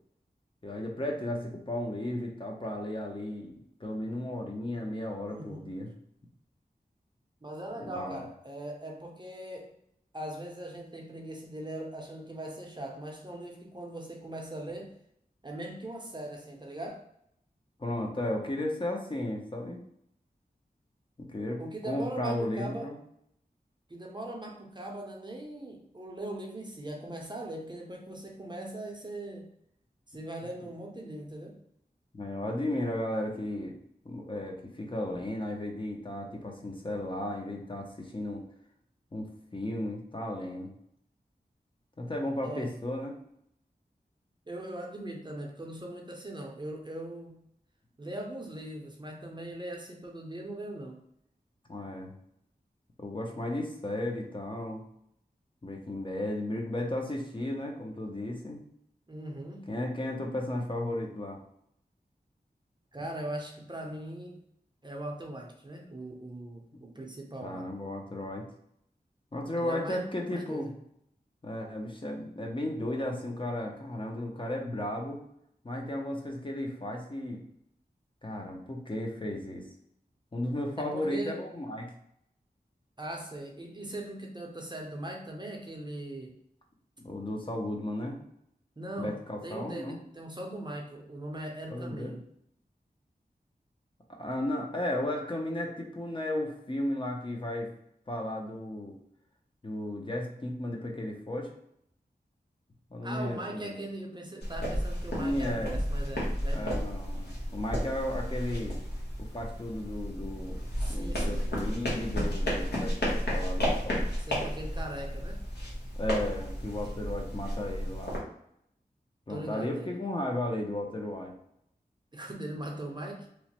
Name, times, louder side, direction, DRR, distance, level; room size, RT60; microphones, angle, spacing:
voice 1, 0.6-5.9 7.8-8.3 17.8-19.8 21.2-23.0 32.1-33.8 34.0-38.4 39.1-40.7 42.0-43.2 51.7-52.1 53.0-54.8 55.6-58.6 59.7-61.4 67.4-68.4 69.3-70.7 71.4-75.2 75.6-77.4 78.2-79.7 80.3-81.9 87.0-88.2 89.0-90.0 91.7-92.1 94.1-97.7 98.1-99.0 99.6-101.5 102.9-103.8 105.2-105.8 106.5-108.8 109.2-110.6 110.9-114.0 116.0-118.2 119.3-121.3, left 1 dB, 30° left, 0 dB, 0.5 m, -34 dB
voice 2, 5.3-5.8 7.4-9.7 10.1-14.9 15.4-17.0 21.6-22.9 23.9-29.5 30.1-31.6 42.4-42.7 44.5-47.4 48.0-51.0 59.1-59.7 62.9-64.4 64.8-67.7 69.6-70.7 80.8-81.4 83.0-86.4 88.8-92.2 103.0-106.8 110.8-111.5 114.2-115.5 119.3-119.9 122.1-123.3, right 1 dB, 25° right, 0 dB, 0.6 m, -40 dB
sound 1, 104.4-118.2, equal, 90° left, 0.9 m, -32 dB
3.0 x 2.0 x 2.9 m, 0.73 s
wide cardioid pair, 70°, 17 cm